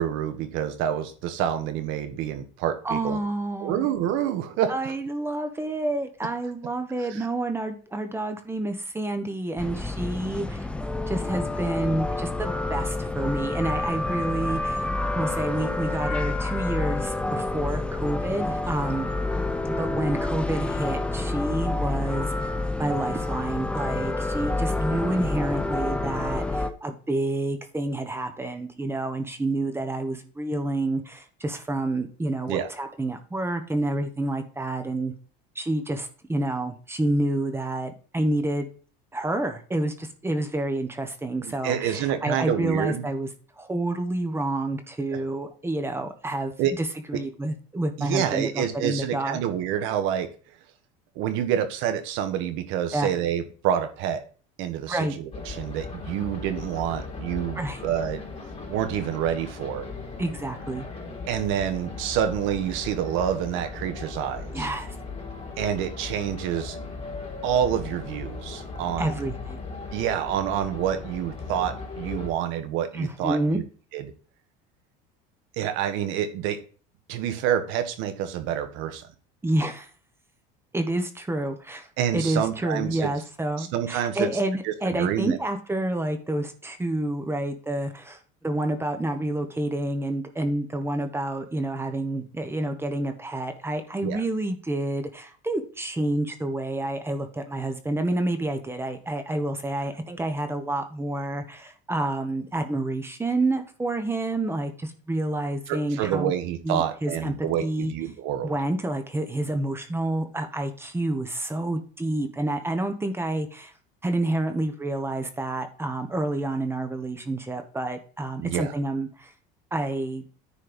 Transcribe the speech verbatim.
Roo because that was the sound that he made being part beagle. Oh. "Roo, roo." I love it, I love it. No, and our our dog's name is Sandy, and she just has been just the best for me, and I I really will say we we got her two years before COVID, um, but when COVID hit, she was my lifeline. Like, she just knew inherently that a big thing had happened, you know, and she knew that I was reeling just from, you know, what Yeah. was happening at work and everything like that, and she just, you know, she knew that I needed her. It was just it was very interesting, I so isn't it I I kinda realized weird? I was totally wrong to, you know, have It it disagreed with with my Yeah, i husband about is getting the isn't it dog. kinda weird how, like, when you get upset at somebody because, say, Yeah. they brought a pet into the Right. situation that you didn't want, you, Right. uh, weren't even ready for Exactly. and then suddenly you see the love in that creature's eyes, Yes. and it changes all of your views on Everything. Yeah, on on what you thought you wanted, what you thought you Mhm. needed. Yeah, I mean, it they to be fair, pets make us a better person. Yeah. It is true. And It is true, sometimes yeah, it's so sometimes and it's the and and I think disagreement after, like, those two, right, the the one about not relocating and and the one about, you know, having, eh, you know, getting a pet, I I Yeah. really did didn't change the way I I looked at my husband. I mean, uh, maybe I did. I I I will say I I think I had a lot more, um, admiration for him, like, just For realizing for the how way he deep thought his and the way he empathy viewed the world. went, like, hi his emotional, uh, IQ was so deep, and I I don't think I had inherently realized that, um, early on in our relationship, but, um, it's Yeah. something I'm I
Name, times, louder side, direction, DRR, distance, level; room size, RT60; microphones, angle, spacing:
voice 1, 0.0-3.2 3.6-4.9 7.0-7.3 32.5-32.7 41.4-43.0 45.1-45.2 46.6-46.7 47.1-47.2 48.0-50.3 51.1-54.2 54.6-58.2 58.7-59.9 61.3-64.7 65.6-66.8 67.4-69.2 69.9-73.6 73.9-74.1 75.6-76.6 77.1-79.1 82.0-83.1 83.6-84.3 84.6-85.4 94.0-94.2 105.7-108.5 118.4-118.7, right 10 dB, 70° right, 9 dB, 1.5 m, -27 dB
voice 2, 2.8-3.9 4.7-10.7 11.1-14.8 15.1-19.1 19.8-22.3 22.8-35.1 35.5-38.7 39.1-43.3 43.6-49.4 52.9-53.1 54.9-55.1 57.6-57.8 60.2-60.9 64.5-64.9 69.0-69.6 72.9-73.6 79.4-79.9 80.7-81.9 82.1-106.3 106.6-107.3 107.6-107.9 108.4-113.7 114.0-119.3 119.7-120.2, right 2 dB, 10° right, 7 dB, 1.2 m, -29 dB
sound 1, 9.6-26.7, left 2 dB, 5° left, 0.7 m, -28 dB
sound 2, 55.3-72.3, left 4 dB, 30° left, 3.6 m, -37 dB
10.0 x 4.4 x 5.3 m, 0.40 s
cardioid pair, 125°, 21 cm